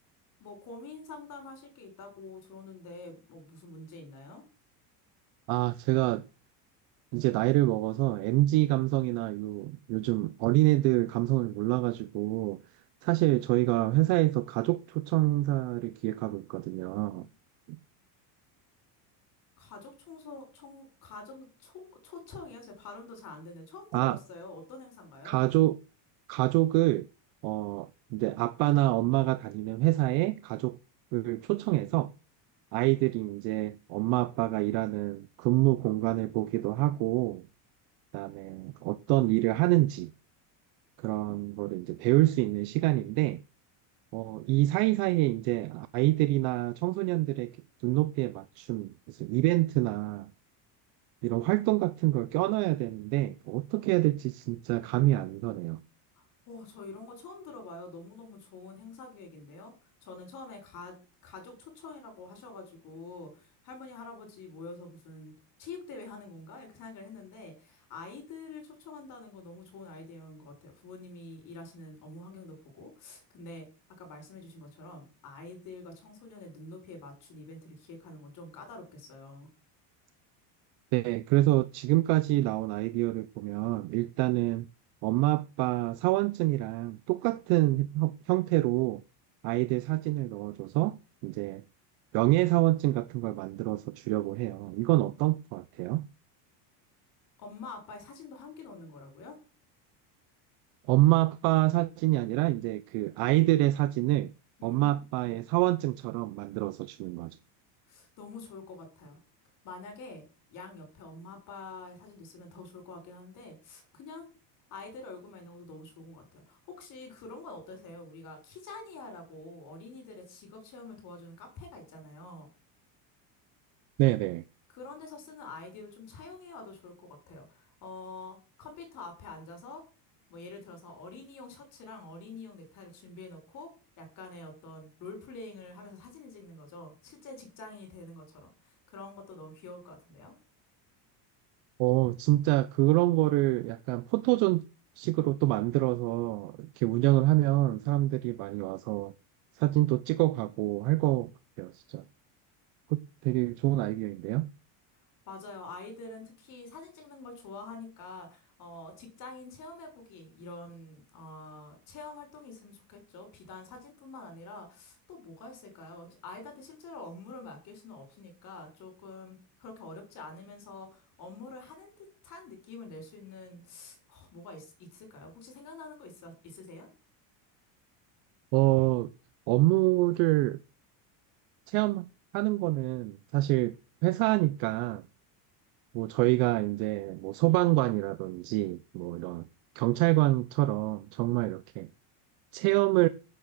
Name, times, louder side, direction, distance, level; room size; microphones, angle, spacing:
voice 1, 0.4-4.4 17.6-17.8 19.6-25.5 56.1-59.7 60.0-61.0 61.2-65.3 65.6-73.7 74.0-79.5 97.4-99.4 104.6-104.9 105.2-105.3 107.9-109.2 109.6-110.2 110.5-114.3 114.7-122.5 124.7-129.8 130.3-133.7 134.0-140.3 155.3-176.9, left 3 dB, 40° left, 6.3 m, -46 dB
voice 2, 5.5-6.2 7.1-12.6 13.0-17.3 17.7-17.8 23.9-24.2 25.2-25.8 26.3-27.1 27.4-30.8 31.1-32.1 32.7-37.5 38.1-40.1 41.0-43.4 44.1-47.5 47.8-50.3 51.2-55.8 80.9-84.7 85.0-89.0 89.4-91.6 92.1-96.0 100.9-104.3 104.6-107.4 124.0-124.4 141.8-144.6 145.0-149.1 149.5-151.3 151.6-152.0 152.9-154.5 178.5-179.1 179.5-180.6 181.7-182.1 182.3-183.7 184.0-185.0 185.9-189.5 189.7-191.9 192.5-193.1, right 18 dB, 50° right, 0.6 m, -26 dB
8.4 x 7.7 x 7.5 m
cardioid pair, 150°, 48 cm